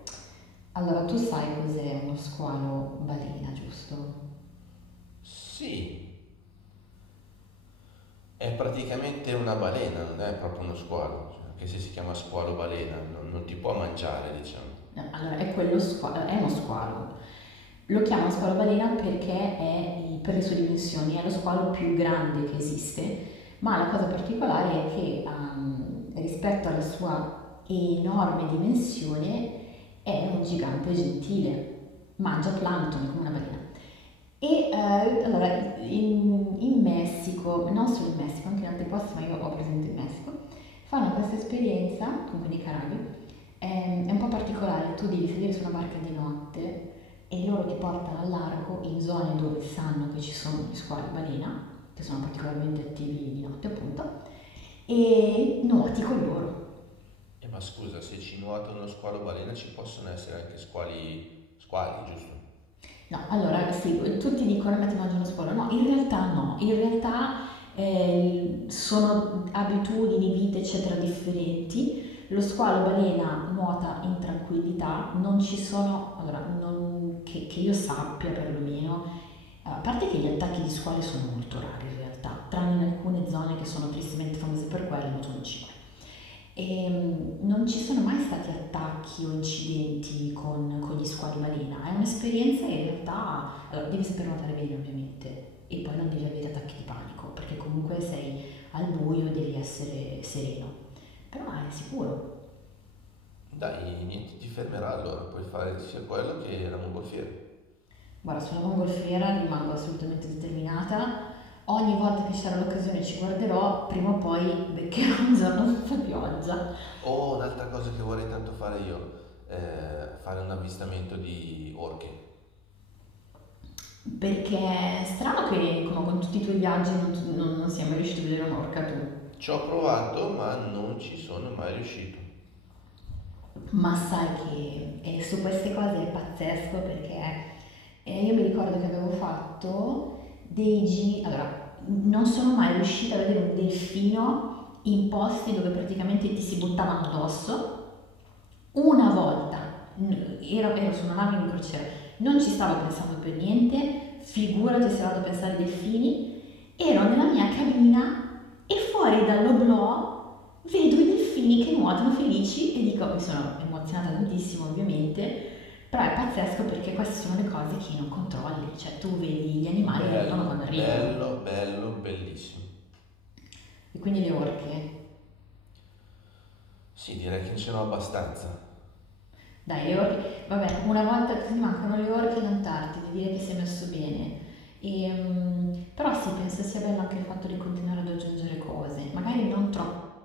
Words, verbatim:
Allora, tu sai cos'è uno squalo balena, giusto? Sì. È praticamente una balena, non è proprio uno squalo. Cioè, anche se si chiama squalo balena, non, non ti può mangiare, diciamo. No, allora, è, quello squalo, è uno squalo. Lo chiamano squalo balena perché è, per le sue dimensioni, è lo squalo più grande che esiste, ma la cosa particolare è che um, rispetto alla sua enorme dimensione è un gigante gentile, mangia plancton come una balena. E uh, allora in, in Messico, non solo in Messico, anche in altri posti, ma io ho presente in Messico, fanno questa esperienza, comunque nei Caraibi, è, è un po' particolare. Tu devi sedere su una barca di notte e loro ti portano al largo in zone dove sanno che ci sono gli squali balena, che sono particolarmente attivi di notte appunto, e nuoti con loro. Eh, ma scusa, se ci nuota uno squalo balena ci possono essere anche squali, squali, giusto? No, allora sì, tutti dicono ma ti mangia uno squalo, no, in realtà no, in realtà eh, sono abitudini, vite eccetera differenti. Lo squalo balena nuota in tranquillità, non ci sono, allora non, che, che io sappia perlomeno, a parte che gli attacchi di squali sono molto rari in realtà, tranne in alcune zone che sono tristemente famose per quello, molto nocive. E non ci sono mai stati attacchi o incidenti con, con gli squali balena, è un'esperienza in realtà, allora devi saper nuotare bene ovviamente e poi non devi avere attacchi di panico perché comunque sei al buio e devi essere sereno, però è sicuro. Dai, niente ti fermerà allora, puoi fare sia quello che la mongolfiera. Guarda, sulla mongolfiera rimango assolutamente determinata. Ogni volta che ci sarà l'occasione ci guarderò, prima o poi beccherò un giorno senza pioggia. Oh, un'altra cosa che vorrei tanto fare io, eh, fare un avvistamento di orche. Perché è strano che come con tutti i tuoi viaggi non, non, non sia mai riuscito a vedere un'orca tu. Ci ho provato ma non ci sono mai riuscito. Ma sai che eh, su queste cose è pazzesco perché eh, io mi ricordo che avevo fatto dei giri, allora non sono mai riuscita a vedere un delfino in posti dove praticamente ti si buttavano addosso. Una volta ero, ero su una nave in crociera, non ci stavo pensando per niente, figurati se vado a pensare ai delfini, ero nella mia cabina e fuori dall'oblò vedo i delfini che nuotano felici e dico, mi sono emozionata tantissimo ovviamente. Però è pazzesco perché queste sono le cose che non controlli, cioè tu vedi gli animali che arrivano quando arrivano. Bello, bello, bellissimo. E quindi le orche? Sì, direi che ce n'ho abbastanza. Dai, le orche, vabbè, una volta che ti mancano le orche in Antartide, direi che si è messo bene. E, um, però sì, penso sia bello anche il fatto di continuare ad aggiungere cose, magari non troppo.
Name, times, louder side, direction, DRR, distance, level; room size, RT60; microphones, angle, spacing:
voice 1, 0.7-4.2 11.7-11.9 12.3-12.4 15.0-27.3 27.7-31.6 32.2-34.1 34.4-43.1 43.6-46.8 47.3-51.6 52.0-56.6 62.8-85.6 86.0-95.4 95.7-102.2 108.2-117.2 124.1-129.1 133.6-144.5 144.8-147.7 148.7-158.3 158.7-160.1 160.6-171.2 173.9-174.9 179.4-190.0, left 2 dB, 30° left, 1 dB, 1.9 m, -27 dB
voice 2, 5.2-6.0 8.4-14.8 57.4-61.2 61.7-62.4 103.5-107.3 116.7-122.1 129.3-132.2 169.8-172.7 177.0-178.6, left 3 dB, 90° left, 4 dB, 1.0 m, -33 dB
10.5 x 7.7 x 2.3 m, 1.2 s
hypercardioid pair, 65°, 18 cm